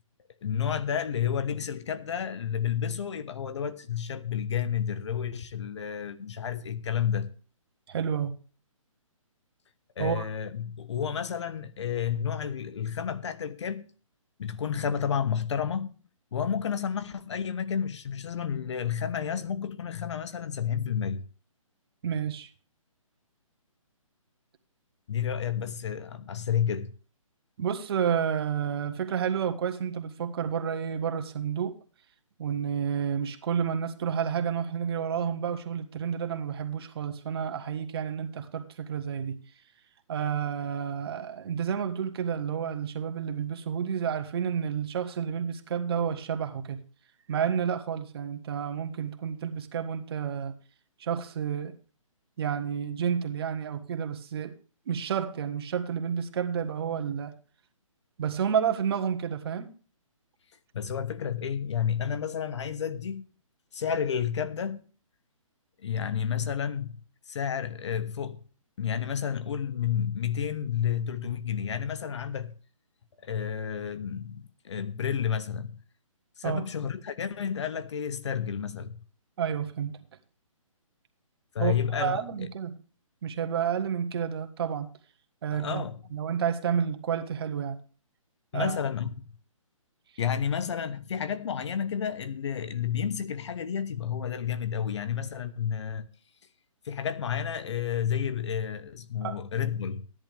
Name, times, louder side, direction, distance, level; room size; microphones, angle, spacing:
voice 1, 0.4-7.3 10.0-13.9 14.4-16.0 16.3-21.2 25.1-26.9 60.7-63.3 63.7-64.9 65.8-67.0 67.3-68.4 68.8-72.6 73.2-75.8 76.4-79.0 81.5-82.2 85.5-86.0 88.5-89.1 90.2-96.1 96.8-100.1, left 8 dB, 55° left, 1.2 m, -31 dB
voice 2, 7.9-8.3 10.0-10.3 22.0-22.5 27.6-31.8 32.4-39.4 40.1-46.8 47.3-50.6 51.0-51.8 52.4-54.5 54.9-57.3 58.2-59.7 66.0-66.1 76.4-76.6 79.4-80.0 81.6-82.8 83.2-84.9 85.4-85.8 86.1-87.8 88.5-88.8 99.2-99.3, right 8 dB, 45° right, 1.6 m, -30 dB
16.0 x 11.0 x 3.5 m
hypercardioid pair, 150°, 18 cm